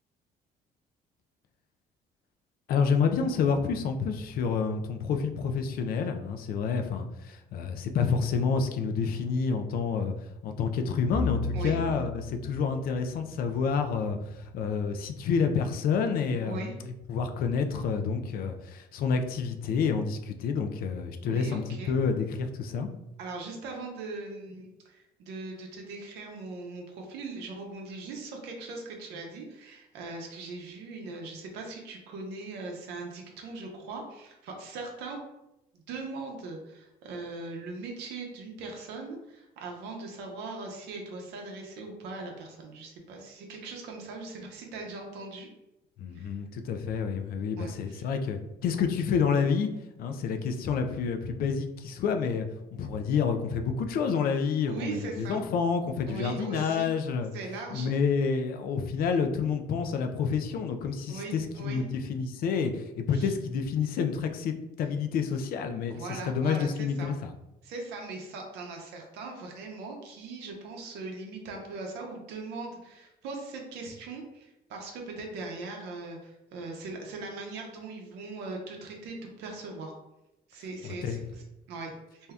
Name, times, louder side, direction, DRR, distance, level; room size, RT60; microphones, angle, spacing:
voice 1, 2.7-10.1 10.4-22.9 46.0-49.7 50.0-52.5 52.7-57.3 57.7-67.3 80.8-81.2, left 5 dB, 60° left, 7 dB, 0.4 m, -29 dB
Bowed string instrument, 11.1-15.5, left 2 dB, 25° left, 0.7 m, -37 dB
voice 2, 16.4-16.7 21.3-21.9 23.2-35.2 35.9-45.5 46.1-46.3 47.6-48.1 54.7-55.4 56.1-56.9 57.3-57.9 61.1-61.8 63.1-63.3 65.9-67.1 67.6-79.9 80.5-82.3, right 3 dB, 85° right, 1 dB, 0.6 m, -40 dB
2.7 x 2.3 x 3.4 m, 0.93 s
cardioid pair, 110°, 17 cm